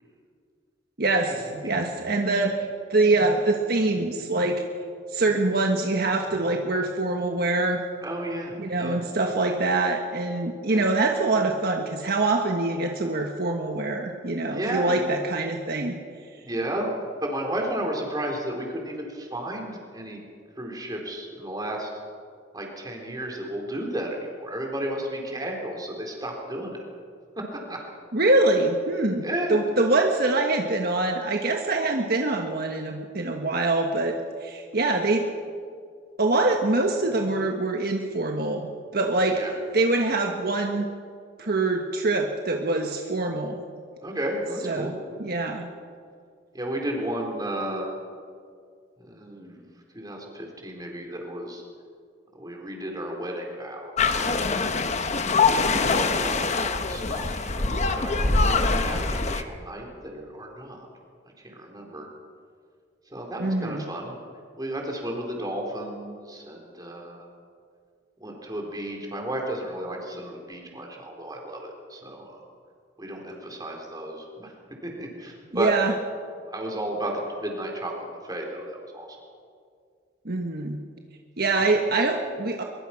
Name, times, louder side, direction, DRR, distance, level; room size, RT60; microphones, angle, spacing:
voice 1, 1.0-4.5 5.1-7.8 8.6-16.0 28.1-34.1 34.4-35.2 36.2-38.7 38.9-39.4 39.7-40.8 41.4-43.6 44.6-44.9 45.2-45.7 63.4-63.8 75.5-75.9 80.2-80.8 81.4-82.6, right 2 dB, 55° right, 2 dB, 1.5 m, -24 dB
voice 2, 8.0-9.0 10.7-10.9 14.5-14.9 16.4-16.9 17.2-20.2 20.6-21.9 22.5-26.8 27.4-27.8 29.2-29.6 39.3-39.5 44.0-45.0 46.5-47.9 49.0-49.6 49.9-51.6 52.3-54.7 55.2-60.8 61.4-62.1 63.1-64.1 64.6-67.3 68.2-72.4 73.0-74.5 74.8-75.7 76.5-77.9 78.2-79.1, right 1 dB, 20° right, 1 dB, 4.0 m, -33 dB
sound 1, 54.0-59.4, left 4 dB, 35° left, 1.1 m, -24 dB
23.0 x 22.5 x 6.0 m, 2.2 s
head